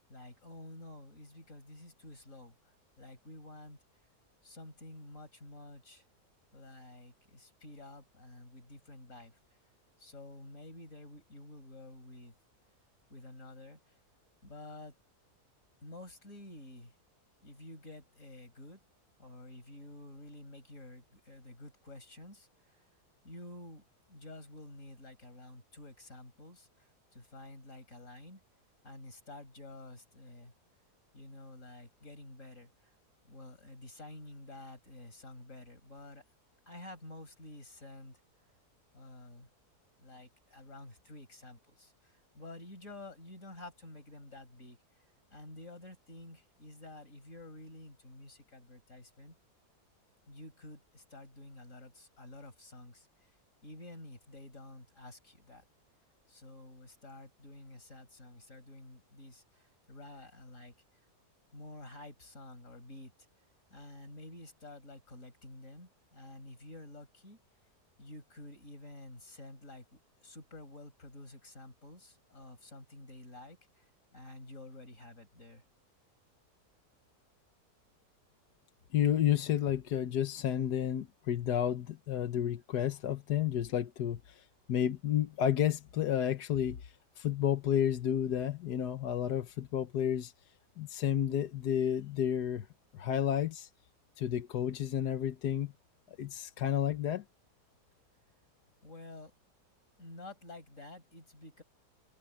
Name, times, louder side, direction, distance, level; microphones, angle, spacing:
voice 1, 0.1-3.8 4.4-6.1 6.5-9.6 10.0-12.4 13.1-14.0 14.4-15.0 15.8-17.0 17.4-18.8 19.2-22.9 23.2-28.4 28.8-30.5 31.1-33.0 33.2-36.2 36.7-38.2 38.9-39.5 40.0-45.1 45.3-49.4 50.3-53.4 53.6-55.6 56.3-60.7 61.5-63.1 63.7-67.4 68.0-75.6 98.8-99.3 100.0-101.6, left 1 dB, 50° left, 5.7 m, -50 dB
voice 2, 78.9-90.3 90.8-92.7 92.9-93.7 94.2-95.7 96.2-97.2, left 10 dB, 80° left, 1.6 m, -31 dB
omnidirectional pair, 1.7 m